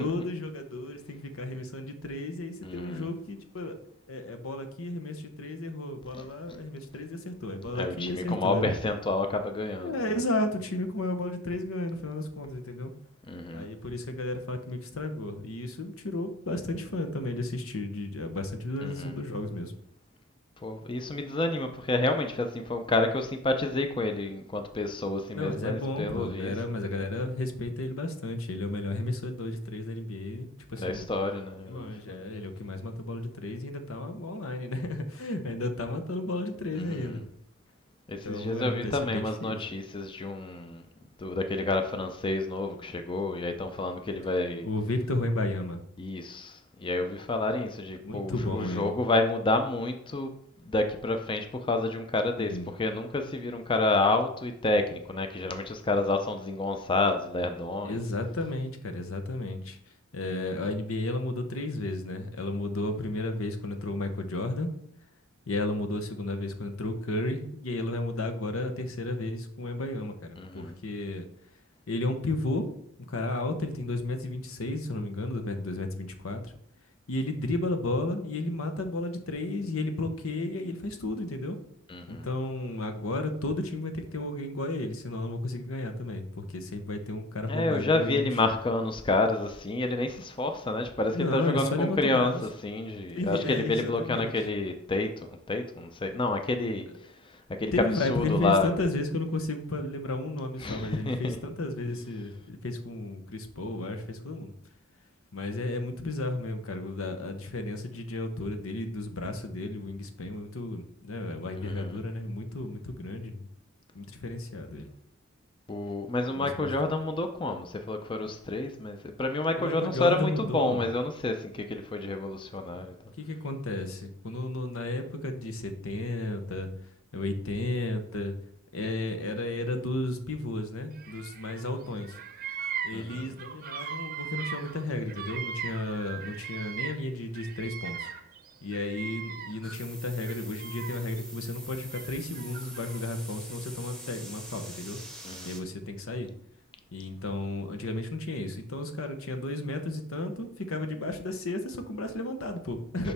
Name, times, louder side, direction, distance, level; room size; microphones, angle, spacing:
voice 1, 0.0-3.8 4.1-8.7 9.8-12.9 13.5-19.7 25.3-31.1 31.7-37.2 38.2-39.6 44.6-45.8 48.0-49.0 52.4-52.7 57.8-59.8 60.1-64.7 65.5-71.2 71.9-72.6 73.0-76.5 77.1-81.5 82.1-88.3 91.1-92.4 93.1-94.3 97.7-104.5 105.3-113.3 113.9-114.9 116.3-116.9 119.5-120.8 123.2-126.7 127.1-128.3 128.7-132.1 132.8-138.1 138.6-145.0 145.4-146.3 146.9-153.1, left 2 dB, 80° left, 0.9 m, -33 dB
voice 2, 2.6-3.1 6.1-6.3 7.7-10.1 13.3-13.7 18.8-19.2 20.6-26.5 30.8-32.3 36.8-37.2 38.1-40.9 41.2-44.7 46.0-50.3 50.6-58.0 70.4-70.8 81.9-82.3 87.5-96.9 97.2-98.7 100.6-101.4 111.5-112.0 115.7-122.9 132.9-133.3 145.2-145.5 153.0-153.1, left 2 dB, 25° left, 0.5 m, -29 dB
Bird vocalization bird call bird song, 131.0-131.7 132.0-137.1 137.3-139.8 140.2-141.2 141.9-143.0, right 7 dB, 45° right, 0.6 m, -39 dB
sound 1, 139.6-145.6, right 1 dB, 5° left, 0.9 m, -44 dB
6.8 x 5.6 x 3.5 m
head